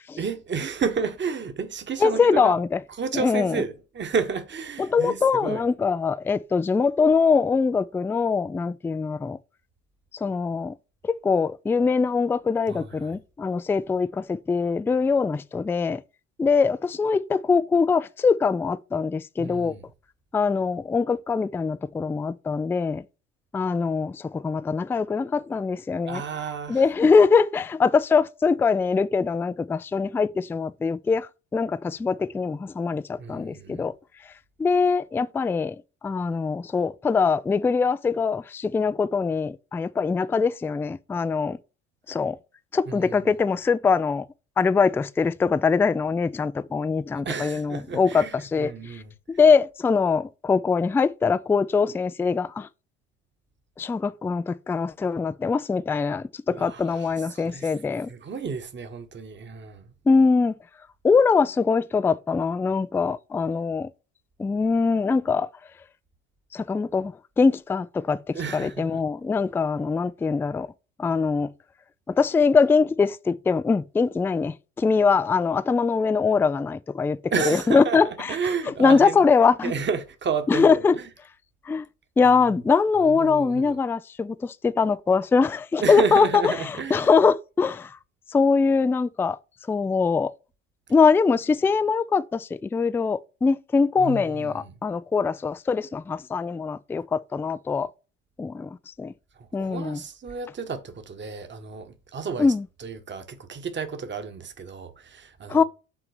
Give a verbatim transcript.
ええ、指揮者先生の方がだみたい校長な。先うん。生もともえ、すと、ごい。なんか、えっと、地元の音楽の、なんていうのだろう。その、結構有名な音楽大はいはい。学に、あの、生徒を行かせてるような人で、で、私の行った高校が普通科もあったんですけど、うん。あの、音楽科みたいなところもあったんで、あの、そこがまた仲良くなかったんですよね。あで、私は普通科にいるけど、なんか合唱に入ってしまって余計、なんか立場的にも挟まれちゃあ、うん。ったんですけど、で、やっぱり、あの、そう、ただ、巡り合わせが不思議なことに、あ、やっぱ田舎ですよね。あの、そう、ちょっと出かうん。けてもスーパーのアルバイトしてる人が誰々のお姉ちゃんとかお兄ちゃんとかいうの多かったうんうし、ん。で、その高校に入ったら校長先生が、あ、小学校の時からお世話になってますみたいな、ちょっと変わったああ、名前の先それ生で、すごいですね、本当に。うん。うん、オーラはすごい人だったな。なんか、あの、うーん、なんか、坂本、元気かとかって聞かれても、なんか、あの、なんて言うんだろう。あの、私が元気ですって言っても、うん、元気ないね。君は、あの、頭の上のオーラがないとか言ってくるような。なんあ、じゃそれは。変わってる。いやー、何のオーラを見ながら仕事してたのかは知らないけど、そういうなんか、そう。まあでも姿勢も良かったし、いろいろね、健う康面には、ん。あの、コーラスはストレスの発散にもなって良かったなとは思いますね。うコーラん。スやってたってことで、あの、アドバイスうん。というか、結構聞きたいことがあるんですけど、あの、は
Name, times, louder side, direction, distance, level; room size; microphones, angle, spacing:
voice 1, 0.2-2.6 3.0-5.6 12.7-13.1 19.4-19.8 26.1-26.8 33.2-33.9 42.9-43.3 47.1-49.1 56.5-57.8 58.1-59.9 68.3-69.0 77.3-79.2 79.6-81.1 82.2-82.6 83.0-83.8 85.8-87.1 94.0-94.7 99.4-102.5 102.8-105.6, right 5 dB, 30° right, 1.4 m, -31 dB
voice 2, 2.0-2.8 3.1-3.6 4.8-9.4 10.1-10.7 11.1-16.0 16.4-19.7 20.3-23.0 23.5-26.2 26.7-33.9 34.6-35.8 36.0-41.6 42.1-42.4 42.7-44.2 44.6-48.3 48.5-49.0 49.3-52.7 53.8-58.1 60.1-60.6 61.0-63.9 64.4-65.5 66.5-70.7 71.0-71.5 72.2-77.2 77.5-78.1 78.7-79.7 80.5-81.0 81.7-81.9 82.2-86.4 86.9-88.0 88.3-89.4 89.7-90.3 90.9-97.9 98.4-98.7 99.0-99.1 99.5-100.0 102.4-102.6 105.5-105.6, left 5 dB, 5° left, 0.3 m, -22 dB
6.1 x 3.8 x 6.0 m
hypercardioid pair, 70°, 36 cm